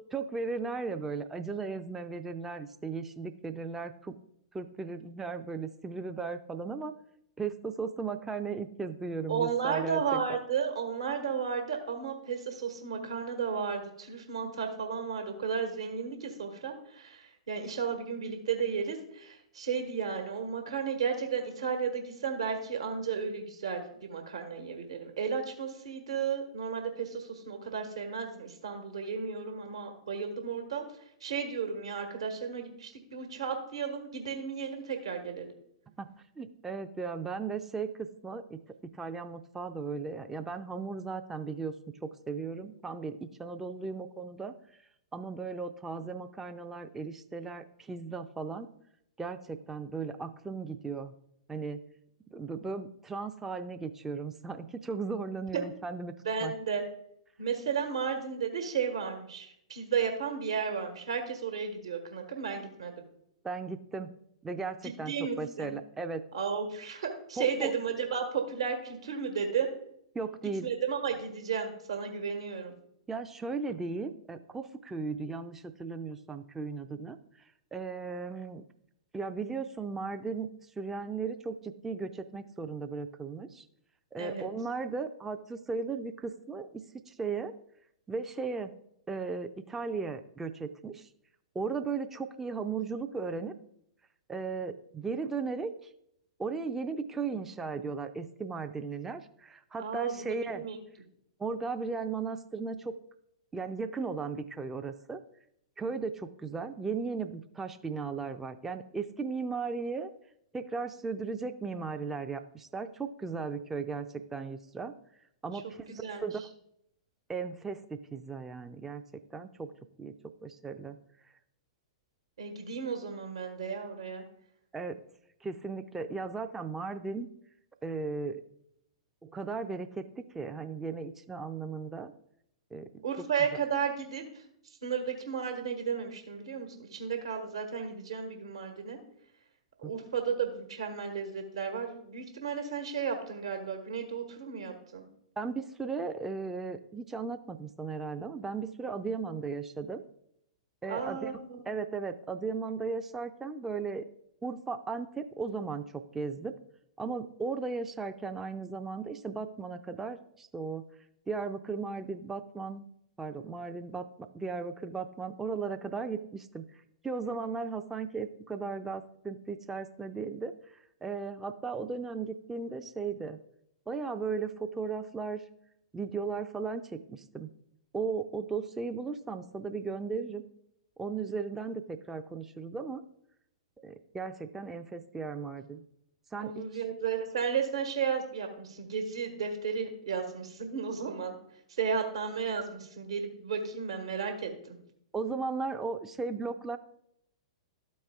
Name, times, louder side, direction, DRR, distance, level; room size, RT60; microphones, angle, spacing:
voice 1, 0.1-4.1 4.5-6.9 7.4-10.4 36.0-36.1 36.4-38.6 38.9-44.5 45.1-48.7 49.2-51.1 51.5-51.8 52.3-56.5 63.4-64.1 64.4-66.2 67.4-67.7 70.1-70.7 73.1-77.2 77.7-78.6 79.1-80.5 80.8-83.7 84.1-87.5 88.1-88.7 89.1-91.1 91.6-93.5 94.3-95.9 96.4-100.7 101.4-103.0 103.5-105.2 105.8-110.1 110.5-114.9 115.4-116.4 117.3-119.0 119.3-119.7 120.0-120.1 120.4-121.0 124.7-125.0 125.4-127.3 127.8-128.4 129.2-132.1 132.7-132.9 139.8-139.9 145.4-150.0 150.8-154.1 154.4-156.5 157.0-160.8 161.3-162.8 163.2-166.6 167.0-173.4 173.9-175.4 175.9-177.5 177.9-180.4 181.0-183.0 183.8-185.8 186.3-186.8 195.1-196.8, right 4 dB, 10° right, 7 dB, 0.4 m, -36 dB
voice 2, 9.3-30.8 31.2-35.5 55.5-55.6 56.2-56.8 57.4-62.9 64.8-65.7 66.3-69.7 70.6-72.7 84.2-84.5 99.8-100.8 115.9-116.2 122.4-124.2 133.0-134.4 134.8-139.0 139.8-145.0 150.9-151.6 186.4-191.3 191.7-194.8, right 6 dB, 65° right, 4 dB, 1.1 m, -33 dB
12.5 x 4.2 x 3.4 m, 0.74 s
figure-of-eight pair, 105°, 3 cm